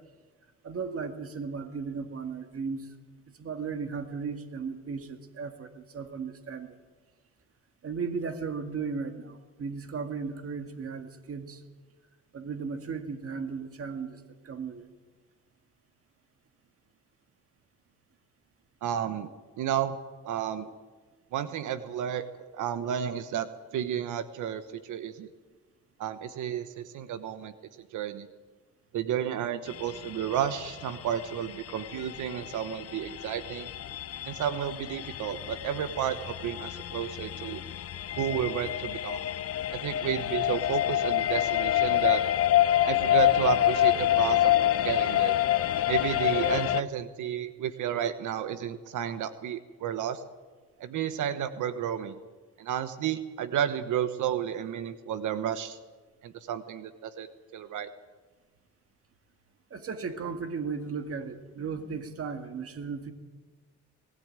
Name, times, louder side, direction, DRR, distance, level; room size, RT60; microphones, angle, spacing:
voice 1, 0.6-2.9 3.3-6.8 7.8-11.6 12.3-14.9 59.7-63.1, right 5 dB, 50° right, 7 dB, 2.0 m, -36 dB
voice 2, 18.8-19.3 19.6-20.0 20.2-20.7 21.3-22.3 22.5-25.3 26.0-27.5 27.9-28.3 28.9-33.7 34.3-37.6 38.2-39.2 39.7-42.2 42.9-45.4 45.9-50.2 50.8-52.2 52.6-55.8 56.2-57.3 57.5-57.9, right 9 dB, 80° right, 11 dB, 1.1 m, -32 dB
sound 1, 29.7-46.8, left 13 dB, 50° left, 0.7 m, -27 dB
20.5 x 16.0 x 8.9 m, 1.3 s
cardioid pair, 90°, 30 cm